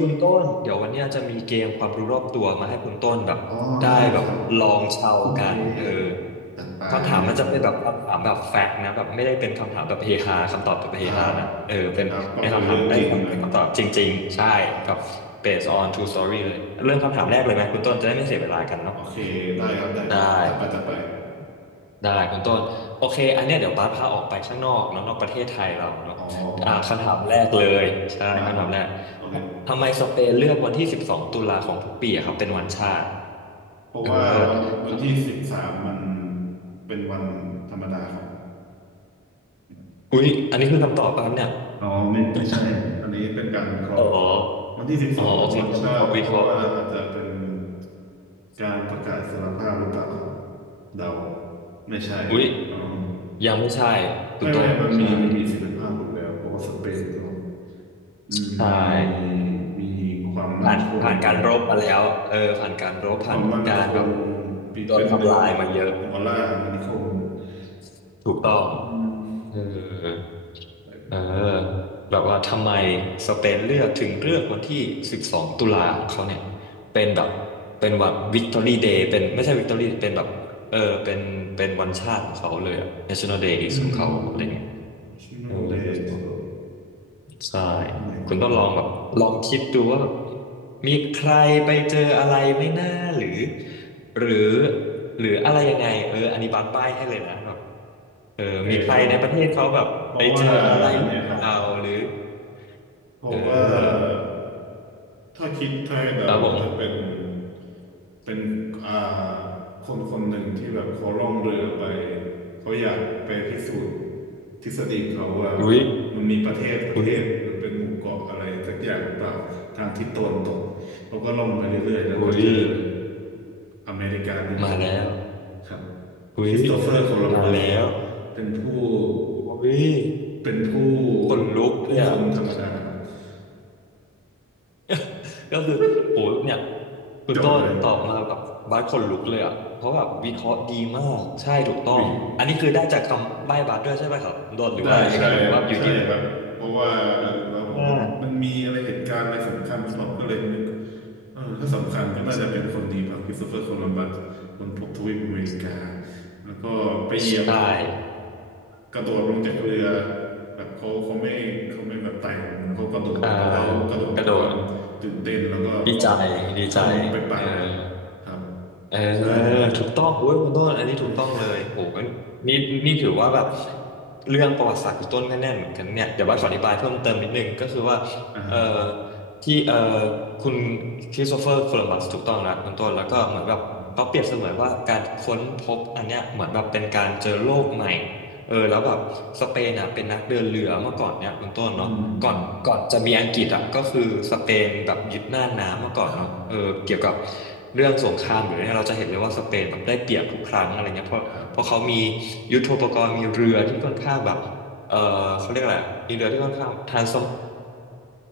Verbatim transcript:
คุณต้นเดี๋ยววันเนี้ยจะมีเกมความรู้รอบตัวมาให้คุณต้นแบบอ๋อได้ได้แบบครับลองเชาโอเคกันเออจัดไปคำถามมันจะเป็นแบบคำถามแบบแฟกต์นะแบบไม่ได้เป็นคำถามแบบเฮฮาคำตอบแบบเฮฮานะครับเออเป็นครับต้องเป็นเป็นคำถามเรื่องจริงได้คำเป็นนะคำตอบจริงๆใช่แบบ based on true story เลยเรื่องคำถามแรกเลยไหมคุณต้นจะได้ไม่เสียเวลากันเนาะโอเคได้ครับได้ได้จัดไปจัดไปได้คุณต้นโอเคอันเนี้ยเดี๋ยวบาสพาออกไปข้างนอกเนอะนอกประเทศไทยเราเนาะอ๋ออ่าคำถามแรกเลยใช่มาครับคำถามแรกโอเคทำไมสเปนเลือกวันที่สิบสองตุลาของทุกปีอะครับเป็นวันชาติเพราะเอว่าวันวันที่อ สิบสามมันเป็นวันธรรมดาครับอุ๊ยอันนี้คือคำตอบป่ะครับเนี่ยอ๋อไม่ไม่ใช่อันนี้เป็นการวิเคราะอ๋อห์วันที่สิบสอ๋อองโอเควันชาวิเคราะห์ติเพราะว่าวิเคราะห์อาจจะเป็นการประกาศสารภาพหรือเปล่าครับเดาไม่ใช่อุ๊ยอ๋อ ยังไม่ใช่คุณต้นไม่ไม่มันมีใช่มันมีศิลปะหมดแล้วเพราะว่าสเปนเขาอืมใช่มีมีความมั่ผ่านนคงผ่านการรบมาแล้วเออผ่านการรบผ่านความมั่นคงการแบบปิดโดนเป็นเมืองทำลายมาเยอะหัวล่าอาณานิคมถูกต้องอืเอมอเออแบบว่าทำไมสเปนเลือกถึงเลือกวันที่สิบสองตุลาของเขาเนี่ยเป็นแบบเป็นวันวิกตอรี่เดย์เป็นไม่ใช่วิกตอรี่เป็นแบบเออเป็นเป็นวันชาติของเขาเลยอะ National Days อืของเขาอะไรเงี้ยมชิโนเอเดสอใช่ทำไมคุณต้องลองแบบลองคิดดูว่าแบบมีใครไปเจออะไรไม่น่าหรือหรือหรืออะไรยังไงเอออันนี้บัสใบ้ให้เลยนะแบบเออโอเคมีใครในประเทศเขาแบบไปเจอเพราะว่าอะไรหรือเปล่าเนี่ยครับหรือเพเราะว่าออถ้าคิดถ้าให้คเดารับผมอาจจะเป็นเป็นอ่าคนคนหนึ่งที่แบบเขาล่องเรือไปเขาอยากไปพิสูจน์ทฤษฎีเขาว่าอุ้ยมันมีประเทศประเทอุ้ยศหรือเป็นหมู่เกาะอะไรสักอย่างหรือเปล่าทางทิศตะวันตกเขาก็ล่องไปเรื่อยๆแล้วก็อุ้ยเจออเมริกาเหนือมาแล้วครับคอุ้ยริสโตเฟอร์โคลัมมาแล้บัสวเป็นผู้อุ้ยเป็นผู้คนลุกเลยอ่ะ ผู้คนธรรมดา ก็คือโหเนี่ยคุณต้นจบเลยตอบมาแบบบาสขนลุกเลยอ่ะเพราะแบบวิเคราะห์ดีมากใช่ถูกต้องวิอันนี้คือได้จากคำใบ้บาสด้วยใช่ไหมครับคุณต้นหรือได้ว่ายังไงใช่หรือว่าอยู่ใช่ดีครับเพราะว่าเราบอกว่ามัอ่านมีอะไรเหตุการณ์อะไรสำคัญเราก็เลยนึกเออถ้าสำคัญก็น่าจะเป็นคนนี้ครับคริสโตเฟอร์โคลัมบัสคนพบทวีปอเมริกาแล้วก็ไปเหยียบใช่กระโดดลงจากเรือแบบเขาเขาไม่เขาไม่แบบไต่เขากระโดดอ่เพราะเขาากระโดดกระโดดด้วยความตื่นเต้นแล้วก็ดีใจดีใจเข้าไปเออ ป่าครับเออใช่ถูกต้องโอ้ยคุณต้นอันนี้ถูกต้องเลยโหงั้นนี่นี่ถือว่าแบบเรื่องประวัติศาสตร์คุณต้นแน่นๆเหมือนกันเนี่ยเดี๋ยวว่าขออธิบายเพิ่มเติมนิดนึงก็คือว่าอ่าฮะเอ่อที่เอ่อคุณคริสโตเฟอร์โคลัมบัสถูกต้องนะคุณต้นแล้วก็เหมือนแบบเขาเปรียบเสมือนว่าการค้นพบอันเนี้ยเหมือนแบบเป็นการเจอโลกใหม่เออแล้วแบบสเปนอ่ะเป็นนักเดินเรือเมื่อก่อนเนี่ยคุณต้นอืเนาะก่อนมก่อนจะมีอังกฤษอ่ะก็คือสเปนแบบยึดหน้าน้ำเมื่อก่อนครับเนาะเออเกี่ยวกับ เรื่องสงครามหรือเนี่ยเราจะเห็นเลยว่าสเปนแบบได้เปรียบทุกครั้งอะไรเงี้ยเพราะครับเพราะเขามียุทโธปกรณ์มีเรือที่ค่อนข้างแบบเออเขาเรียกอะไรมีเรือที่ค่อนข้างทันสม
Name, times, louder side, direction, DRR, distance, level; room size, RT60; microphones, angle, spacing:
voice 1, 0.0-3.4 3.8-4.2 4.5-6.1 6.9-12.1 12.4-13.2 13.5-18.9 20.1-20.5 22.0-27.9 28.2-29.1 29.7-33.1 34.1-34.5 40.1-41.5 44.0-44.5 45.2-46.7 52.3-52.5 53.4-54.1 54.4-55.3 58.3-59.1 60.6-64.0 64.9-65.9 68.3-68.8 69.5-70.2 71.1-71.8 72.1-76.4 76.9-77.3 77.8-80.3 80.7-84.6 85.5-85.9 87.4-87.9 88.3-88.9 89.1-90.1 90.8-93.8 94.2-94.7 95.2-97.5 98.4-99.9 100.2-102.1 103.3-103.9 106.3-106.6 115.6-115.9 117.0-117.2 122.1-122.7 124.6-125.1 126.4-126.7 127.3-127.9 129.5-130.1 131.3-132.2 134.9-135.8 136.2-136.6 137.3-138.4 138.7-139.5 139.8-142.1 142.4-146.0 147.2-147.3 147.7-148.1 157.2-157.9 163.2-163.9 164.2-164.5 165.9-167.1 167.4-167.9 168.9-172.1 172.4-173.7 174.3-178.2 178.5-178.9 179.4-180.1 180.4-180.8 181.1-183.6 184.0-188.0 188.5-189.0 189.3-191.9 192.2-201.2 201.6-204.4 204.9-207.2, left 3 dB, 45° left, 7 dB, 0.7 m, -21 dB
voice 2, 3.5-4.4 5.2-6.0 6.6-7.4 11.0-11.4 12.1-13.4 14.5-14.9 19.0-20.2 20.4-21.1 26.2-26.6 28.3-28.6 29.2-29.5 33.9-36.4 36.9-38.3 41.8-44.1 44.8-47.6 48.6-50.4 50.9-51.3 51.9-52.4 52.7-53.0 54.4-57.4 58.3-61.3 63.2-65.7 66.0-67.7 68.5-69.2 70.9-71.0 83.7-84.4 85.2-86.4 87.9-88.6 98.5-99.1 100.1-101.4 103.2-104.2 105.3-107.3 108.3-109.5 109.8-112.2 112.6-113.9 114.6-115.6 116.1-122.8 123.9-124.8 125.6-125.8 126.5-127.6 128.4-129.2 130.4-131.5 131.9-133.2 135.7-136.1 137.3-137.7 140.1-140.3 141.9-142.1 144.8-146.2 146.6-150.7 151.3-154.2 154.6-157.5 158.9-160.1 160.6-164.7 165.0-166.2 166.7-167.5 168.2-168.4 169.2-169.7 171.0-171.6 178.3-178.6 191.8-192.2 196.1-196.3 201.3-201.5, right 1 dB, 85° right, -1 dB, 1.9 m, -24 dB
13.0 x 10.5 x 3.6 m, 2.5 s
head